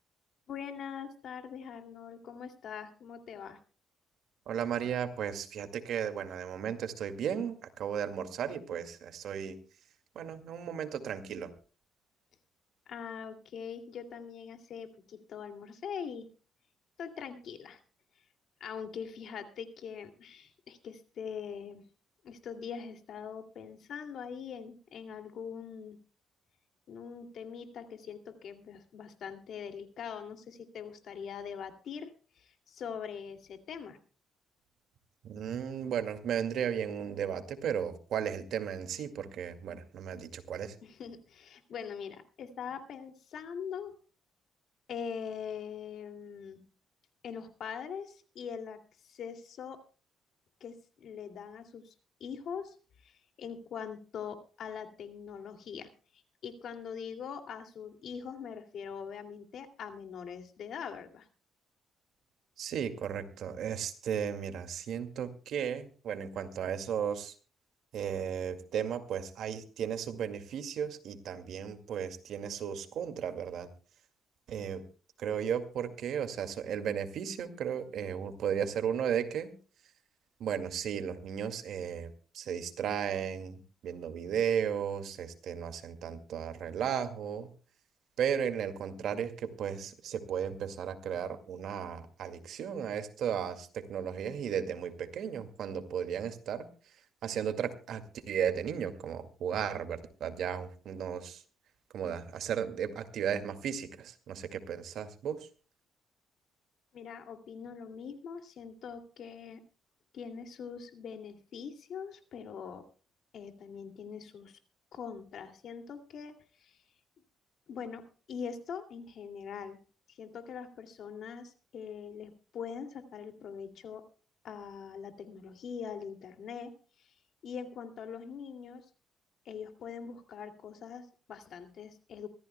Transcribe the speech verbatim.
Buenas tardes, Arnold. ¿Cómo estás? ¿Cómo te va? Hola María, pues fíjate que, bueno, de momento estoy bien, acabo de almorzar y pues estoy, bueno, en un momento tranquilo. Ah, ok. Yo también hace poquito almorcé y estoy tranquila. Aunque fíjate que es que este, estos días he estado pensando ahí en, en algún en un temita que siento que es bastante delicado. No sé si te gustaría debatir sobre ese tema. Mm, bueno, me vendría bien un debate, pero ¿cuál es el tema en sí? Porque, bueno, no me has dicho cuál es. Bueno, mira, estaba pensando em, en los padres y el acceso que s- le dan a sus hijos en cuanto a la tecnología. Y cuando digo a sus hijos me refiero obviamente a menores de edad, ¿verdad? Sí, correcto. Este, mira, siento que, bueno, en cuanto a esos eh, temas, pues ahí tiene sus beneficios y también pues tiene sus contras, ¿verdad? Eh, creo yo porque, o sea, so- el beneficio creo eh, u- podría ser uno de que, bueno, sí, los niños eh, se distraen viendo videos, este, no hacen tanto relajo, pero en el contrario es que pues se puede empezar a crear una adicción a estas tecnologías y desde muy pequeños, cuando podrían estar haciendo otras actividades de niños, como jugar, ¿verdad? Ya unos, como da- hacer de- actividades más físicas. No sé qué pensás vos. Mira, opino lo mismo, siento que tiene sus beneficios, pero eh, también tiene sus contras. Siento que Bueno, y esto en general, siento que las personas eh, les pueden sacar el provecho a la tecnología, al internet, y en cuanto a los niños, ellos pueden buscar cosas bastante educativas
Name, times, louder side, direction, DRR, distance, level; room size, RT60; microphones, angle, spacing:
voice 1, 0.5-3.6 12.9-16.3 17.0-17.8 18.6-21.9 22.2-26.0 26.9-34.0 40.8-43.9 44.9-46.6 47.2-49.8 50.6-51.9 52.2-52.8 53.0-61.3 106.9-109.6 110.1-112.8 113.3-114.6 114.9-116.8 117.7-119.8 120.1-124.1 124.4-126.7 127.0-127.1 127.4-128.8 129.5-132.3, left 7 dB, 70° left, 7 dB, 2.5 m, -43 dB
voice 2, 4.5-9.6 10.2-11.5 35.2-40.8 62.6-67.3 67.9-73.7 74.5-74.8 75.2-79.5 80.4-82.1 82.3-87.5 88.2-96.9 97.2-101.4 101.9-105.5, right 8 dB, 75° right, 8 dB, 2.1 m, -35 dB
24.0 x 14.5 x 2.2 m, 0.37 s
cardioid pair, 90°, 0 cm